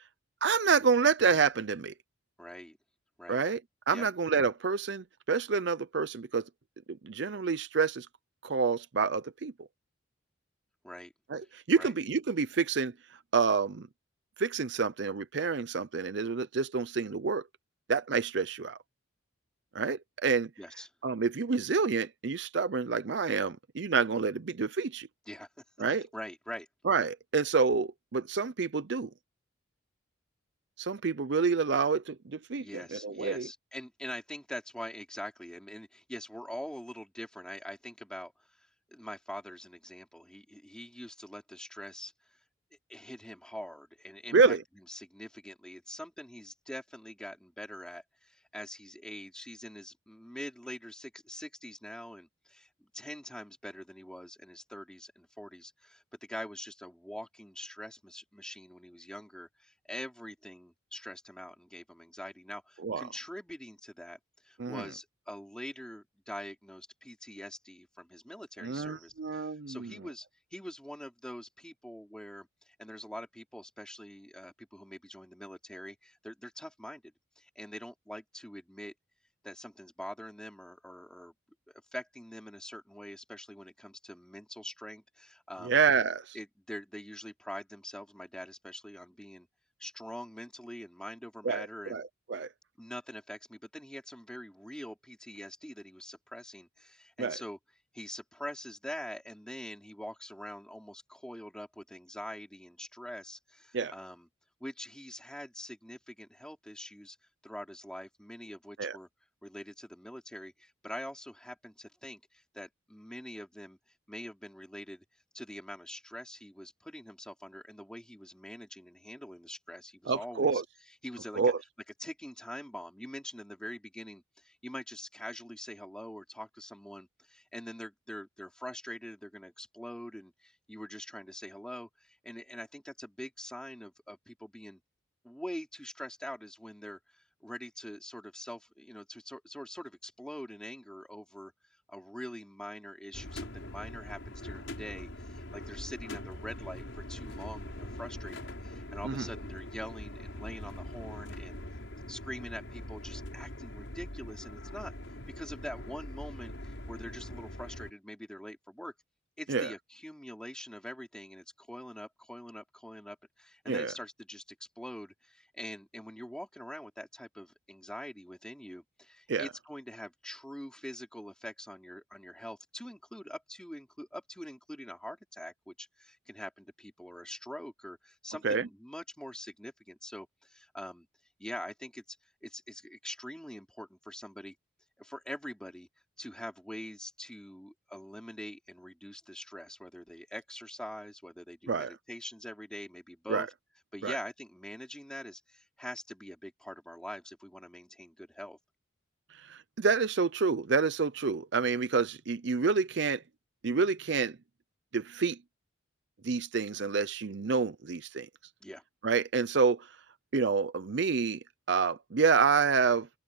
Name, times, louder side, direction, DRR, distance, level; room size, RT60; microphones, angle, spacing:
voice 1, 0.4-1.9 3.3-3.6 3.9-6.4 6.9-8.1 8.4-9.5 11.3-12.9 13.3-13.9 14.4-17.4 17.9-18.8 19.7-20.5 21.0-25.1 25.8-26.1 26.8-29.1 30.8-33.5 44.3-44.6 62.8-63.0 64.6-64.8 68.6-69.9 85.6-86.4 91.4-92.5 97.2-97.4 103.7-103.9 108.8-109.0 120.1-120.6 121.4-121.6 149.0-149.3 159.5-159.7 163.7-163.9 169.3-169.5 178.4-178.7 191.7-191.9 193.3-193.5 194.0-194.2 199.3-203.2 203.6-204.4 204.9-205.4 206.2-208.3 209.0-209.9 210.3-211.4 211.7-213.1, right 5 dB, 60° right, 0.5 m, -28 dB
voice 2, 2.4-2.8 3.2-3.4 3.9-4.1 10.8-11.1 11.7-11.9 20.6-20.9 25.3-25.5 26.1-26.7 32.6-42.4 42.9-44.6 44.9-70.3 70.5-78.9 79.4-81.3 81.7-85.8 86.3-89.5 89.8-92.1 92.8-97.6 97.9-104.3 104.6-107.2 107.4-109.1 109.4-113.8 114.1-115.0 115.3-120.6 121.0-121.5 122.0-134.8 135.2-141.5 141.9-151.6 152.1-154.9 155.4-158.9 159.4-181.1 181.4-182.2 182.4-184.5 185.0-185.9 186.2-193.5 193.9-198.6 208.6-208.8, equal, 5° left, 4.1 m, -44 dB
sound 1, 143.1-157.9, left 1 dB, 70° left, 6.6 m, -43 dB
open air
head